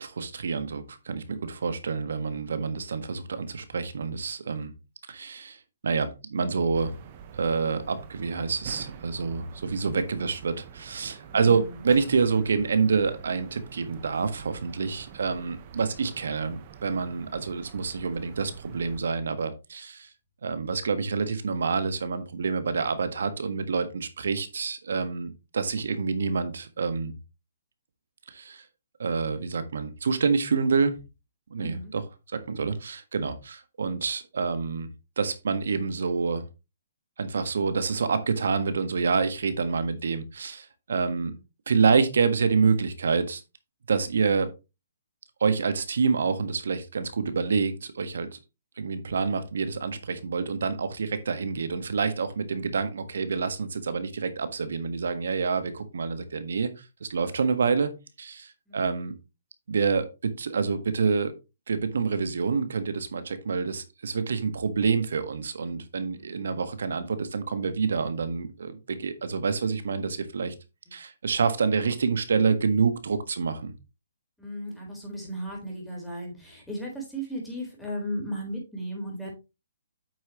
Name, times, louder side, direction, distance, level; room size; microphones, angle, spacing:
voice 1, 0.0-4.7 5.1-5.6 5.8-6.9 7.3-20.1 20.4-27.1 28.3-28.6 29.0-31.0 31.5-32.0 32.5-34.9 35.2-36.5 37.2-41.4 41.7-43.4 43.9-44.5 45.4-48.4 48.8-57.9 58.2-59.1 59.7-61.3 61.7-70.5 70.9-73.7, right 5 dB, 70° right, 1.5 m, -27 dB
sound 1, 6.7-19.0, right 8 dB, 35° right, 1.2 m, -46 dB
voice 2, 11.3-11.8 31.6-31.9 58.7-59.1 66.1-66.6 74.4-79.3, equal, 5° left, 4.0 m, -36 dB
8.9 x 6.4 x 3.1 m
hypercardioid pair, 145°, 0 cm